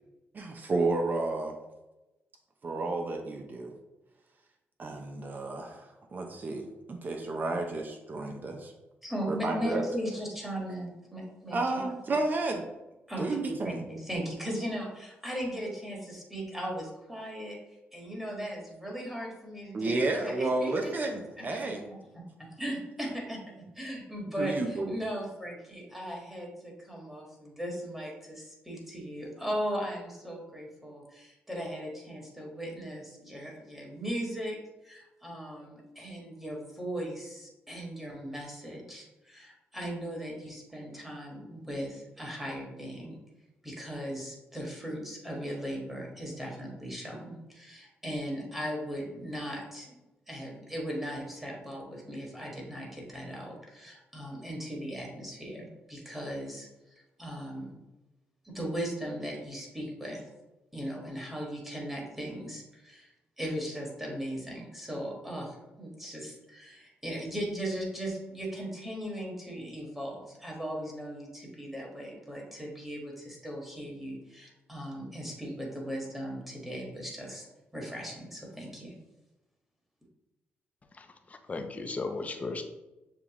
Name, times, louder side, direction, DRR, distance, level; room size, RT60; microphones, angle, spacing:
voice 1, 0.3-1.6 2.6-3.7 4.8-8.7 9.3-9.8 11.5-12.6 13.2-13.8 19.7-21.8 24.4-24.9, right 2 dB, 45° right, 4 dB, 0.6 m, -31 dB
voice 2, 9.0-11.6 13.1-13.4 13.6-17.6 17.9-20.9 21.4-21.7 22.1-22.2 22.6-23.4 23.7-43.2 43.6-49.9 50.3-57.7 58.4-60.2 60.7-63.1 63.4-77.5 77.7-78.9, equal, 5° right, -2 dB, 1.5 m, -38 dB
voice 3, 80.9-82.6, left 3 dB, 35° left, 6 dB, 0.6 m, -36 dB
6.8 x 2.4 x 3.0 m, 1.0 s
cardioid pair, 70°, 4 cm